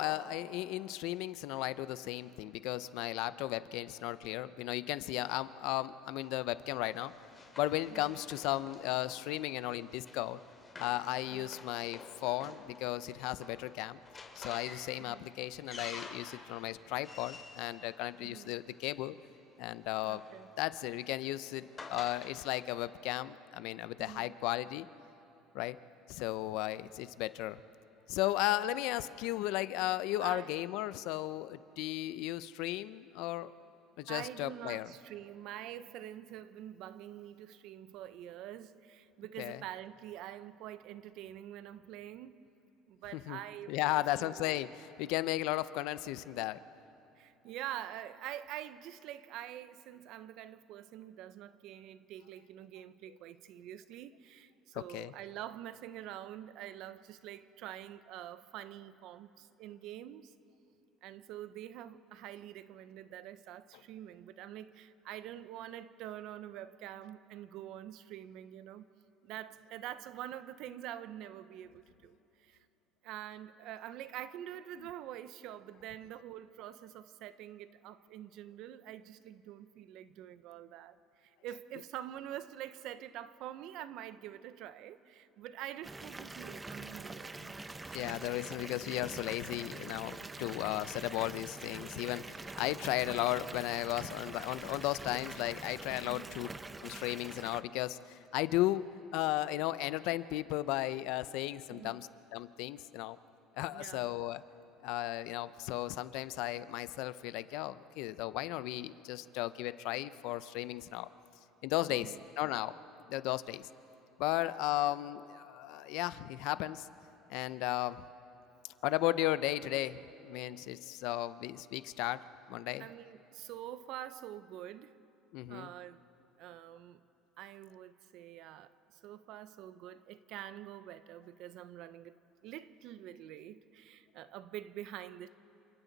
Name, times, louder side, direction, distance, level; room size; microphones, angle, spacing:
voice 1, 0.0-7.1 7.6-10.4 10.8-14.0 14.4-19.1 19.6-20.2 20.6-24.9 25.5-25.8 26.1-27.6 28.1-33.5 34.0-34.9 39.4-39.6 43.1-43.4 43.7-46.6 53.1-53.2 54.7-55.1 87.9-92.2 92.6-96.5 96.8-98.8 99.1-103.2 103.6-104.4 104.8-111.1 111.6-112.7 113.1-113.7 114.2-116.9 117.3-118.0 118.8-122.2 122.5-122.9 125.3-125.7, left 16 dB, 75° left, 0.6 m, -35 dB
Run, 6.2-18.8 19.8-22.3, left 3 dB, 20° left, 2.8 m, -51 dB
voice 2, 18.2-18.5 20.0-20.5 24.0-24.3 30.2-30.5 34.1-42.3 42.9-44.6 47.2-60.3 61.0-68.9 69.2-72.7 73.0-87.6 96.0-96.4 101.7-102.0 103.7-104.1 111.9-112.2 122.8-124.9 125.5-126.0 126.4-127.0 127.4-132.1 132.4-135.3, right 12 dB, 65° right, 0.8 m, -46 dB
Water tap faucet / Bathtub (filling or washing) / Fill (with liquid), 85.8-97.6, right 3 dB, 15° right, 0.7 m, -45 dB
28.5 x 27.0 x 4.1 m
cardioid pair, 125°, 0 cm